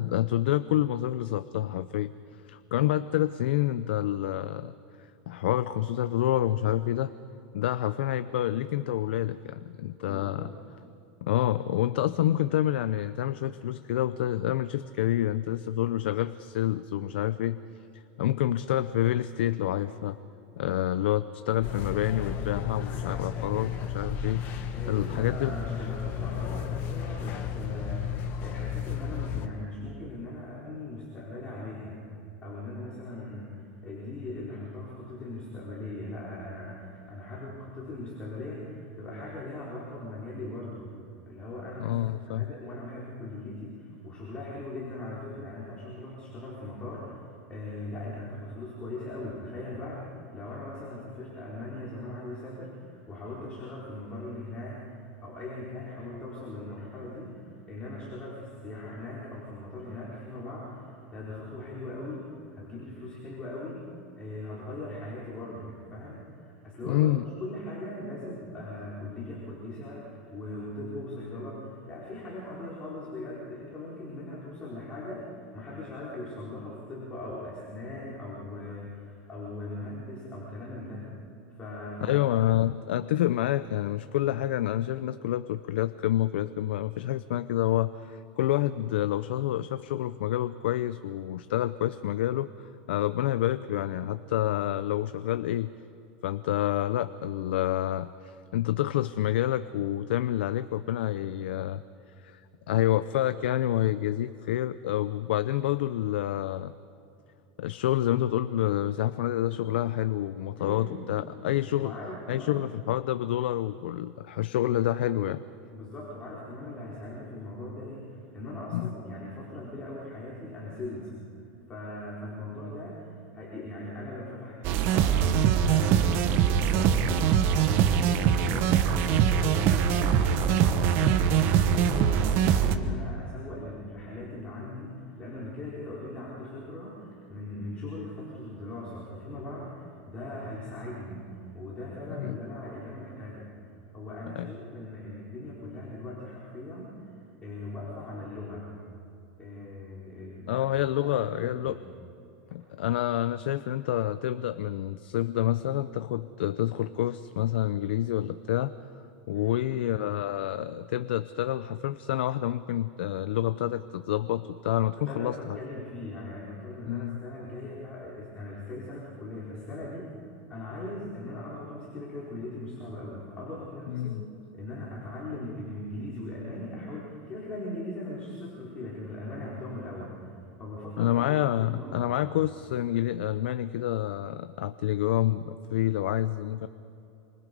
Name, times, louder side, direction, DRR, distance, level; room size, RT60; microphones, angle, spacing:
voice 1, 0.0-2.1 2.5-4.7 5.3-7.1 7.5-10.5 11.2-17.6 17.9-20.2 20.6-24.4 24.9-25.5 41.8-42.4 66.8-67.2 82.0-95.7 96.2-101.8 102.2-102.4 102.7-106.7 107.6-111.9 112.3-115.4 118.7-118.9 142.1-142.4 144.4-144.5 150.5-151.8 152.5-158.7 159.3-165.6 166.9-167.2 173.9-174.1 181.0-186.7, left 13 dB, 80° left, 13 dB, 0.6 m, -28 dB
voice 2, 10.1-10.6 24.7-32.0 32.4-40.9 41.2-54.8 55.2-63.9 64.1-81.1 81.5-82.2 110.6-111.3 111.8-112.7 115.7-121.1 121.7-128.9 129.3-141.3 141.5-143.5 143.9-148.7 149.4-151.8 159.3-159.7 165.0-174.1 174.5-182.2, left 2 dB, 20° left, -6 dB, 4.5 m, -40 dB
sound 1, 21.6-29.5, left 8 dB, 35° left, 1.7 m, -33 dB
sound 2, 124.6-132.8, right 8 dB, 45° right, 1.4 m, -23 dB
27.5 x 25.0 x 5.4 m, 2.9 s
supercardioid pair, 150°, 6 cm